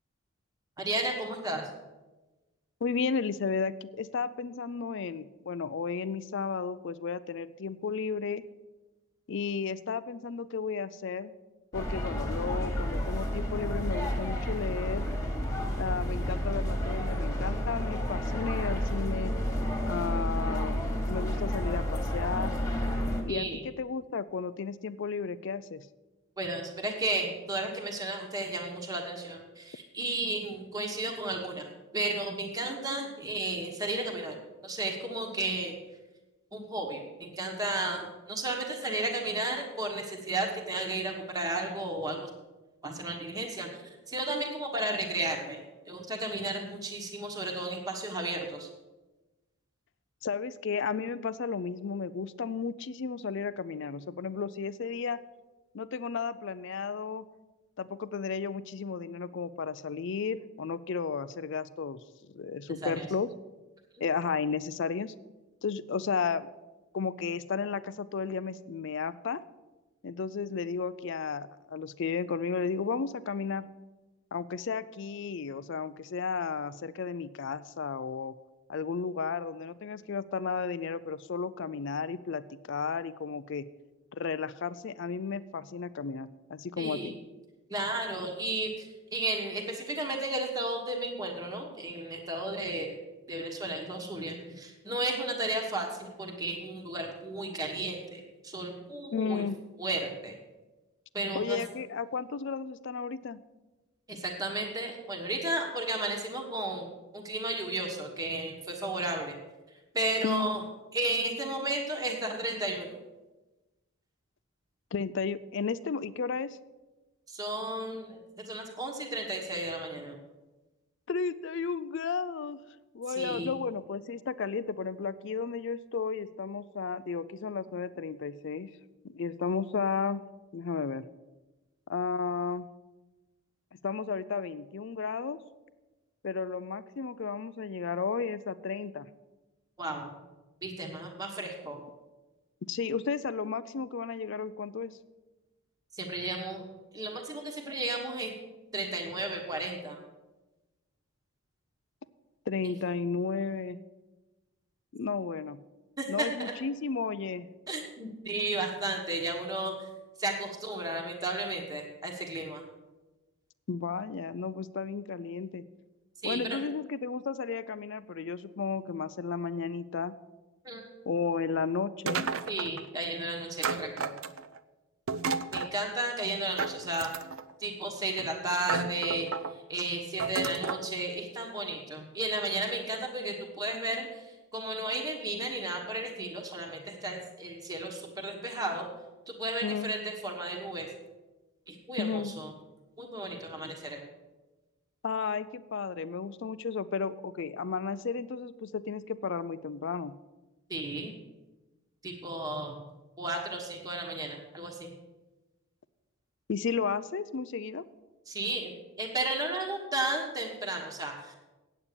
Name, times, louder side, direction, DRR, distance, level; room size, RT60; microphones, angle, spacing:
voice 1, 0.8-1.7 23.3-23.6 26.4-31.7 31.9-34.4 34.6-35.7 36.5-42.3 42.8-45.6 45.9-48.7 62.7-63.1 86.8-87.2 87.7-93.0 93.3-99.4 99.8-100.4 101.1-101.6 104.1-106.9 107.1-109.4 109.7-110.6 110.9-113.0 117.3-120.2 123.1-123.5 139.8-140.1 140.6-141.8 145.9-146.7 146.9-148.3 148.7-150.0 156.0-156.5 157.7-159.9 160.2-162.6 166.2-166.6 170.6-170.8 172.5-174.1 175.5-177.1 177.6-188.9 189.3-190.9 191.7-192.5 193.0-194.0 200.7-201.1 202.0-202.8 203.2-204.9 208.3-208.7 209.0-211.3, right 2 dB, 15° right, 1 dB, 1.3 m, -34 dB
voice 2, 2.8-8.4 9.3-11.3 11.7-15.1 15.8-19.3 19.8-22.6 23.3-25.9 50.2-55.2 55.7-57.3 57.8-62.0 62.3-63.3 64.0-65.1 65.6-66.5 66.9-69.4 70.0-73.7 74.3-78.3 78.7-83.7 84.1-87.1 99.1-99.6 101.3-103.4 110.2-110.5 114.9-116.6 121.1-122.6 122.9-128.7 129.0-130.2 130.5-131.0 131.9-132.7 133.8-135.4 136.2-139.1 142.6-145.0 152.5-153.8 154.9-155.6 156.1-157.5 163.7-165.6 166.2-170.2 171.1-172.3 189.6-189.9 192.0-192.3 195.0-200.1 206.5-207.9, left 5 dB, 55° left, 17 dB, 0.4 m, -33 dB
sound 1, 11.7-23.2, equal, 15° left, 1.5 m, -31 dB
sound 2, 172.1-172.9 173.6-174.6 175.1-175.7 176.6-177.5 178.2-178.3 178.6-179.5 180.2-180.9, right 5 dB, 70° right, 0.5 m, -32 dB
8.8 x 8.5 x 6.7 m, 1.1 s
head